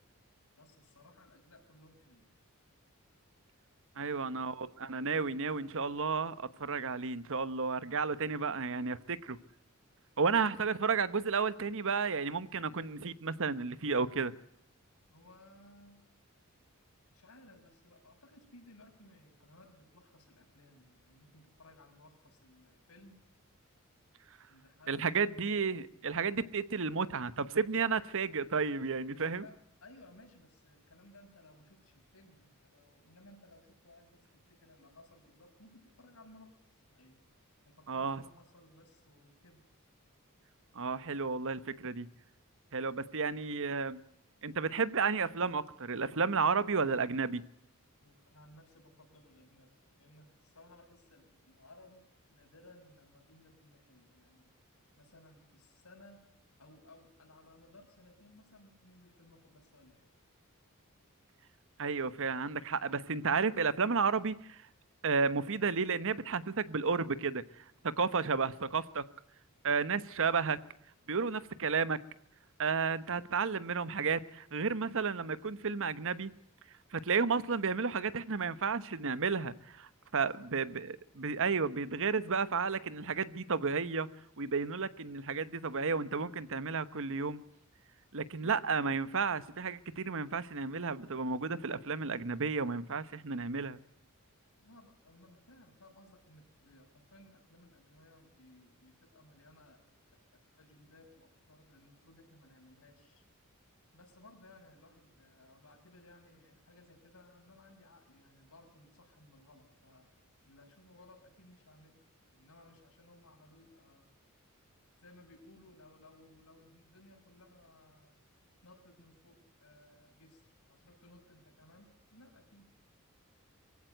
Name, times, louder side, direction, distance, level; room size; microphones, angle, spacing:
voice 1, 0.5-2.3 3.9-4.5 15.1-16.0 17.1-23.2 24.5-25.4 29.2-36.6 36.9-37.2 37.6-39.6 48.0-54.5 55.0-56.2 56.6-60.1 80.3-80.5 94.5-99.9 100.6-103.2 103.9-110.1 110.4-111.9 112.3-114.1 115.0-118.1 118.6-122.7, left 1 dB, 75° left, 6.3 m, -60 dB
voice 2, 4.0-9.4 10.2-14.3 24.9-29.4 37.9-38.2 40.7-42.1 42.7-44.0 44.4-47.4 61.8-64.6 65.0-67.4 67.8-69.0 69.6-70.6 71.1-72.0 72.6-76.3 76.9-84.1 84.4-87.4 88.1-93.8, right 5 dB, 65° right, 1.1 m, -32 dB
23.5 x 16.0 x 9.2 m
head